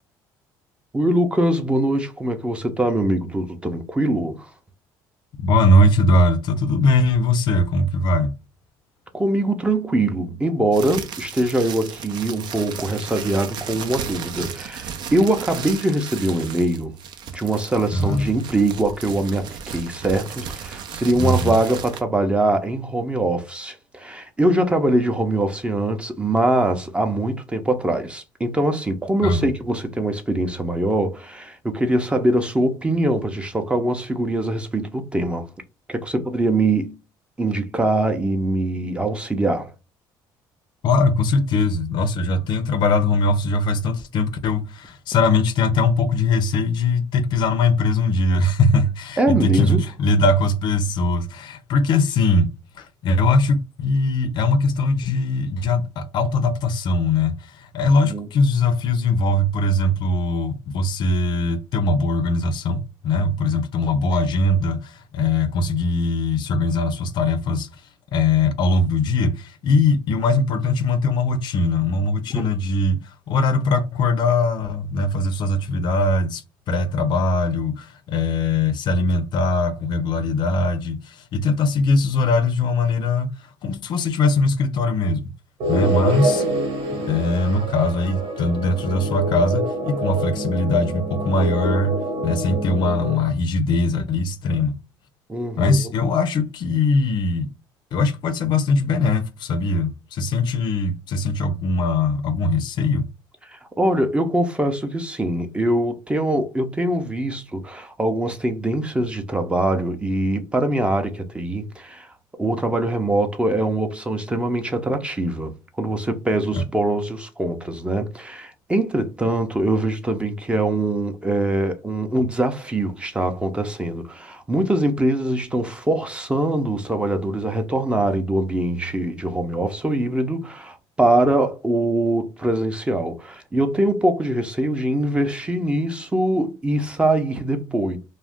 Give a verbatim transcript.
Oi, Lucas, boa noite. Como é que você tá, meu amigo? Tudo tranquilo? Boa noite, Eduardo. Tá tudo bem? E você? Como que vai? Comigo tranquilo, embora esteja eu aqui um pouco ressabiado com uma dúvida. Eu acabei de receber um e-mail de uma seleção de Aham, emprego ao que eu me apliquei, certo? Seria uma aham, vaga para trabalhar em home office. Eu já trabalhei de home office antes, mas há muito tempo atrás. Então, assim, como eu sei aham. que você tem uma experiência maior, eu queria saber a sua opinião para te tocar algumas figurinhas a respeito do tema. O que é que você poderia me indicar e me auxiliar? Claro, com certeza. Nossa, eu já tenho trabalhado home office já faz tanto tempo que eu, sinceramente, tenho até um pouco de receio de ter que pisar numa empresa um dia É e ter que mesmo? lidar com as pessoas. Porque, assim, eu acho que é uma questão de, de a- autoadaptação, né? É lógico que os desafios envolvem, por exemplo, você ter uma boa organização, né? Por exemplo, ter uma boa agenda, eh, conseguir se organizar nas suas tarefas, eh, ao longo do dia. E, e o mais importante, manter uma rotina, uma, uma rotina de horário para acordar, né, fazer suas atividades, pré-trabalho, eh, se alimentar com regularidade e tentar seguir esses horários de uma maneira como se você estivesse no escritório mesmo, né? Mas, eh, no caso aí, estando dentro da sua casa e com uma flexibilidade um pouco maior, né, sem ter uma, uma rigidez ali extrema. Mas Uhum. eu acho que eu acho que pode ser bastante benéfico, sabia? Você sente você sente alguma algum receio? Olha, eu confesso que sim. Eu tenho, eu tenho visto algumas tendências de trabalho e para minha área, que é T I, o trabalho remoto é uma opção extremamente atrativa, quando você pesa os prós e os contras, né? Entretanto, eu vejo também que é um, é, um, um desafio que está acontecendo. Muitas empresas estão forçando os trabalhadores a retornarem do ambiente de home office ou híbrido para o presencial. E eu tenho um pouco de receio de investir nisso e sair depois.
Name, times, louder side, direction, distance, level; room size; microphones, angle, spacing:
voice 1, 0.9-4.5 9.1-17.0 17.3-35.5 35.9-37.0 37.4-39.7 49.2-49.8 58.0-58.3 85.8-86.5 95.3-95.8 103.5-112.1 112.4-138.0, right 1 dB, 15° right, 0.6 m, -23 dB
voice 2, 5.4-8.3 17.9-18.3 21.2-21.5 29.2-29.5 40.8-52.5 52.7-67.8 68.1-85.2 85.7-86.4 87.1-94.8 95.6-97.5 97.9-103.1 116.5-116.6, left 2 dB, 60° left, 0.5 m, -21 dB
sound 1, 10.7-22.0, right 8 dB, 60° right, 0.5 m, -35 dB
sound 2, 85.6-93.1, right 1 dB, 75° right, 1.1 m, -26 dB
2.4 x 2.1 x 3.4 m
cardioid pair, 100°, 9 cm